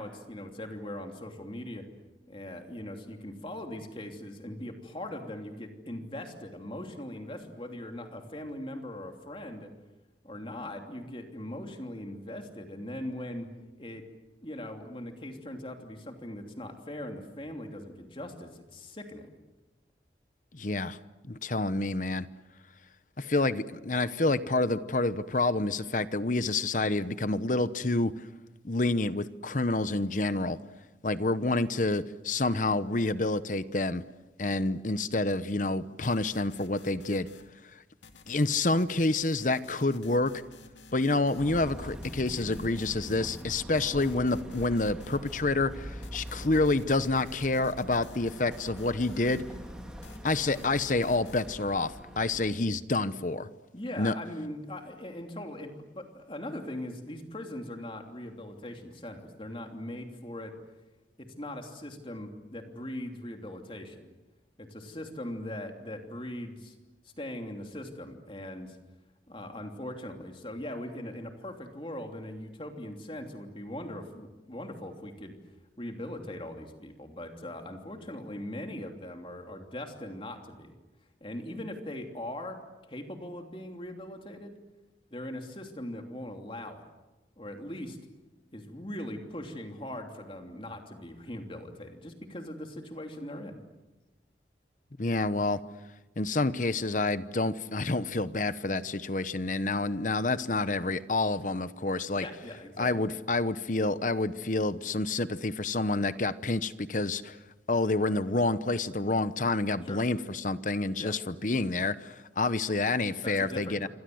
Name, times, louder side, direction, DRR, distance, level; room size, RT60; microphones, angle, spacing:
voice 1, 0.0-1.9 2.3-9.7 10.2-13.5 13.8-14.1 14.4-19.4 53.7-60.6 61.2-64.1 64.6-66.7 67.0-68.8 69.3-75.4 75.8-80.8 81.2-82.6 82.9-84.6 85.1-86.8 87.4-88.0 88.5-93.6 102.1-103.1 109.8-110.0 111.0-111.1 113.2-113.9, left 1 dB, 30° left, 4 dB, 3.1 m, -40 dB
voice 2, 20.5-21.0 21.3-22.3 23.2-28.1 28.6-30.6 31.0-34.0 34.4-37.3 38.3-40.3 40.9-49.4 50.2-53.5 54.0-54.1 95.0-95.6 96.2-102.2 102.8-107.4 107.7-113.9, left 2 dB, 45° left, 14 dB, 1.0 m, -28 dB
sound 1, 36.0-37.5 38.0-41.5 42.0-43.5 44.0-45.5 46.0-49.5 50.0-51.5, left 4 dB, 85° left, 2.2 m, -54 dB
Walk footsteps, 41.3-52.5, equal, 5° right, 3.1 m, -43 dB
28.0 x 25.0 x 7.9 m, 1.1 s
head